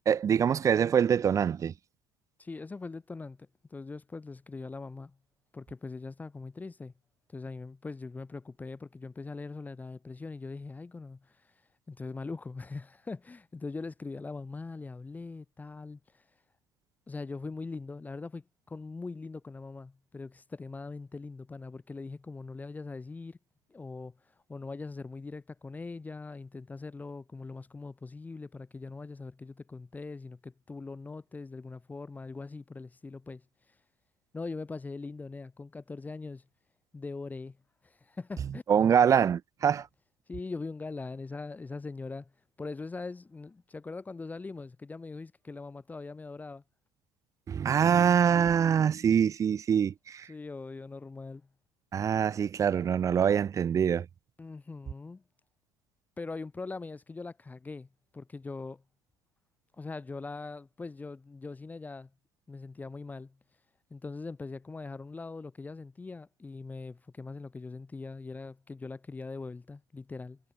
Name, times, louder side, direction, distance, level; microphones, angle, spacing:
voice 1, 0.1-1.7 38.7-39.9 47.5-50.3 51.9-54.1, right 8 dB, 35° right, 0.8 m, -24 dB
voice 2, 2.4-5.1 5.5-6.9 7.3-11.5 11.9-16.2 17.1-23.4 23.7-24.2 24.5-33.8 34.3-36.4 36.9-37.6 37.8-38.6 40.3-42.3 42.6-46.6 50.3-51.5 54.4-55.2 56.2-58.8 59.8-62.1 62.5-63.3 63.9-70.4, left 3 dB, 20° left, 1.0 m, -41 dB
hypercardioid pair, 75°, 9 cm